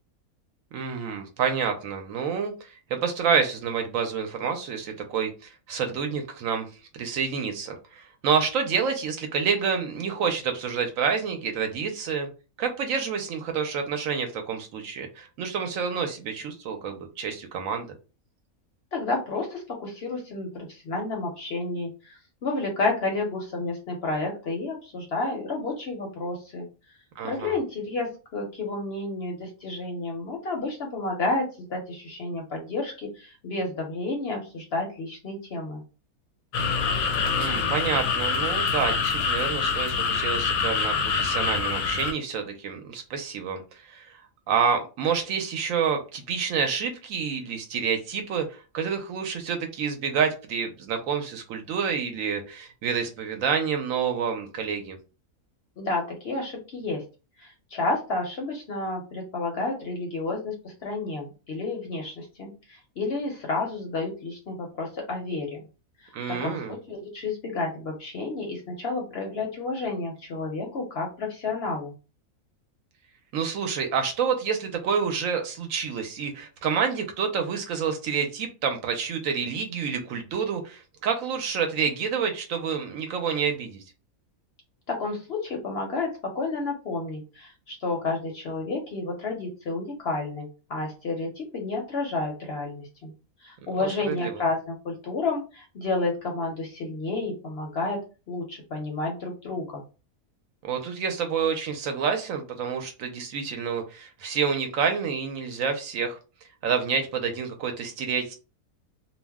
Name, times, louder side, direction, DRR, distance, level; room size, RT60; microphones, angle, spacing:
voice 1, 0.7-6.7 6.9-12.3 12.6-17.9 27.2-27.6 37.4-43.6 43.9-44.2 44.5-55.0 66.1-66.8 73.3-83.8 93.8-94.4 100.6-106.2 106.6-108.3, right 6 dB, 70° right, 5 dB, 0.9 m, -28 dB
voice 2, 18.9-26.7 27.2-35.8 55.8-57.0 57.4-65.6 66.0-66.1 66.4-71.9 84.9-93.1 93.4-98.0 98.3-99.8, left 3 dB, 60° left, 1 dB, 0.7 m, -31 dB
sound 1, 36.5-42.1, left 5 dB, 80° left, 1.0 m, -25 dB
2.4 x 2.0 x 3.4 m, 0.32 s
omnidirectional pair, 1.5 m